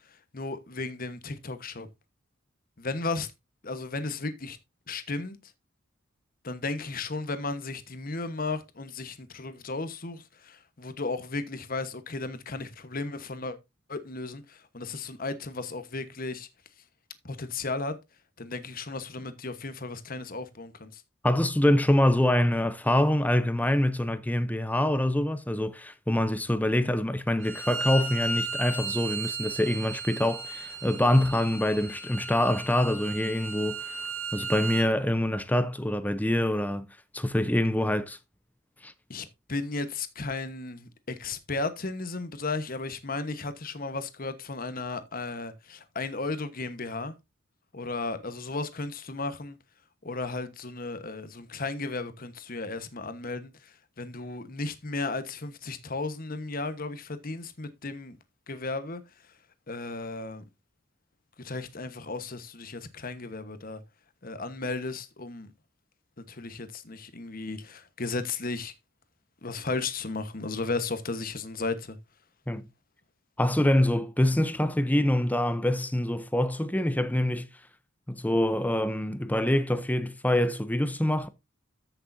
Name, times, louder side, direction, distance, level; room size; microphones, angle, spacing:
voice 1, 0.3-1.9 2.8-3.3 3.6-4.6 4.9-5.4 6.4-13.6 13.9-16.5 17.2-18.0 18.4-21.0 39.1-47.1 47.7-49.6 50.0-58.2 58.5-59.0 59.7-60.4 61.4-63.8 64.2-65.5 66.3-68.7 69.4-72.0, left 3 dB, 45° left, 1.2 m, -34 dB
voice 2, 21.2-34.0 34.3-36.9 37.1-38.2 38.8-38.9 72.5-72.7 73.4-77.5 78.1-81.3, left 1 dB, 10° left, 0.7 m, -25 dB
Bowed string instrument, 27.4-34.9, right 3 dB, 75° right, 2.6 m, -35 dB
14.0 x 6.6 x 2.7 m
head